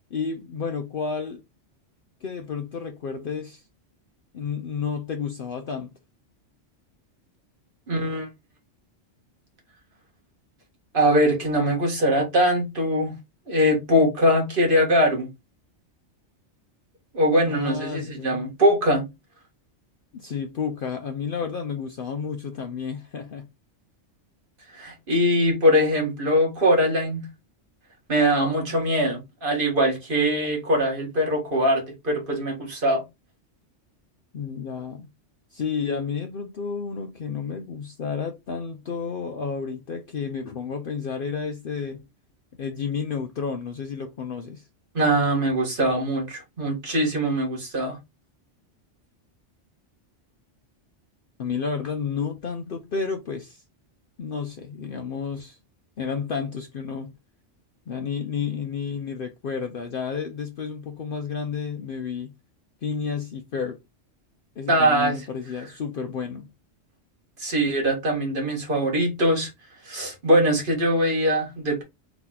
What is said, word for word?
Y bueno, ¿cuál que de pronto recuerdes n- no te gustaba tanto? Mm, a ver, que no me gustará tanto. Eh, Puka quiere a Garu. O bueno, no sé si Ah, se llama Puka. sí, Puka, a mí la verdad me gustaba mucho también. Y por ejemplo, Coraline me daba mucho miedo. Al igual que Coraje el perro cobarde. Pero pues me gustaba. Ya. Sí, a mí de pronto uno que no me gustara tanto ahorita que me pongo a pensar era este eh, Jimmy Neutron, no sé si lo conoces. Nada, me gustaba mucho. Muchísimo me gustaba. A mí la verdad no tanto, pero pues no sé, digamos, eran tantos que uno ya ni, ni, ni, ni recuerda. Ya de- después un poco más grande me vi Phineas y Ferb. Ese también Ah, me parecía súper bueno. sí, era también de mis favoritos. Bueno, es que yo veía de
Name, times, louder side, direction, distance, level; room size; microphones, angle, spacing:
voice 1, 0.1-1.4 2.2-3.6 4.3-5.9 17.5-18.5 20.1-23.5 34.3-35.1 35.5-42.0 42.6-44.7 51.4-53.6 54.2-55.6 56.0-57.1 57.9-62.3 62.8-63.8 64.6-66.5, left 6 dB, 55° left, 0.7 m, -31 dB
voice 2, 7.9-8.3 10.9-13.1 13.5-15.3 17.1-19.0 24.7-27.3 28.1-33.0 44.9-48.0 64.7-65.2 67.4-69.5 69.8-71.8, equal, 45° right, 1.9 m, -22 dB
3.9 x 2.9 x 3.9 m
omnidirectional pair, 1.2 m